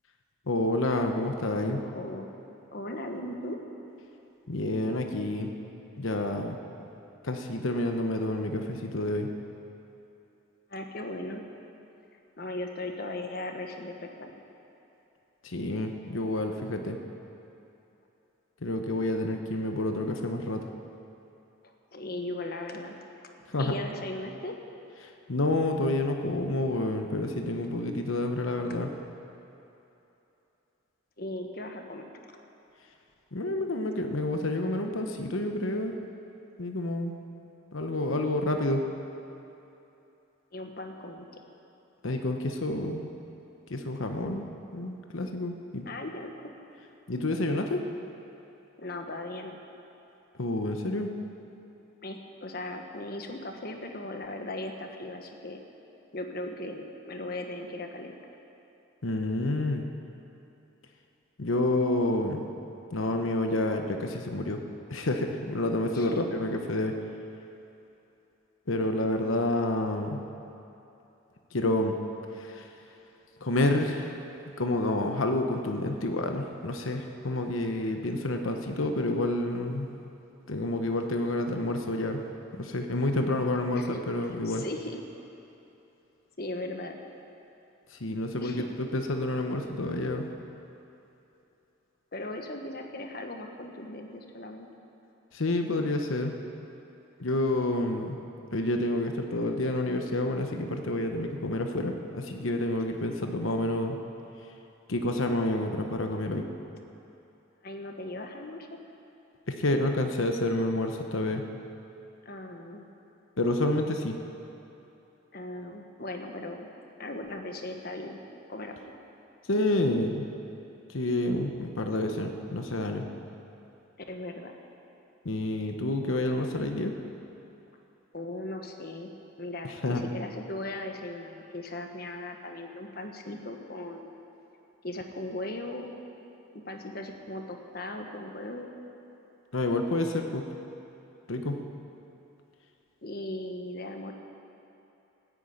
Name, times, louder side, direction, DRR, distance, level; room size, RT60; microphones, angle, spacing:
voice 1, 0.5-1.8 4.5-5.5 6.0-6.6 7.2-9.3 15.4-17.0 18.6-20.7 23.5-23.8 25.0-28.9 33.3-36.0 36.6-37.2 37.7-38.9 42.0-43.1 43.7-44.5 44.7-45.9 47.1-47.8 50.4-51.1 59.0-59.8 61.4-62.5 62.9-64.6 64.9-67.0 68.7-70.2 71.5-71.9 72.4-72.7 73.4-74.2 74.6-79.9 80.5-82.2 82.5-84.6 87.9-90.3 95.3-96.3 97.2-98.2 98.5-104.0 104.9-106.4 109.5-111.4 113.4-114.2 119.5-120.3 120.9-123.1 125.2-126.9 129.6-130.0 139.5-140.4 141.3-141.6, left 1 dB, 75° left, 4 dB, 1.0 m, -29 dB
voice 2, 1.9-2.3 2.7-3.6 10.7-11.4 12.4-14.3 21.6-23.0 23.6-24.5 31.2-32.1 40.5-41.3 45.8-46.3 48.8-49.6 52.0-55.6 56.1-58.2 65.9-66.3 83.2-85.0 86.4-87.0 88.4-88.8 92.1-94.7 107.6-108.8 112.2-112.8 115.3-116.7 117.0-118.2 118.5-119.0 124.1-124.6 128.1-129.1 129.4-134.1 134.8-135.9 136.6-138.7 143.0-144.1, left 1 dB, 45° left, 4 dB, 1.2 m, -38 dB
14.0 x 9.9 x 8.6 m, 3.0 s
head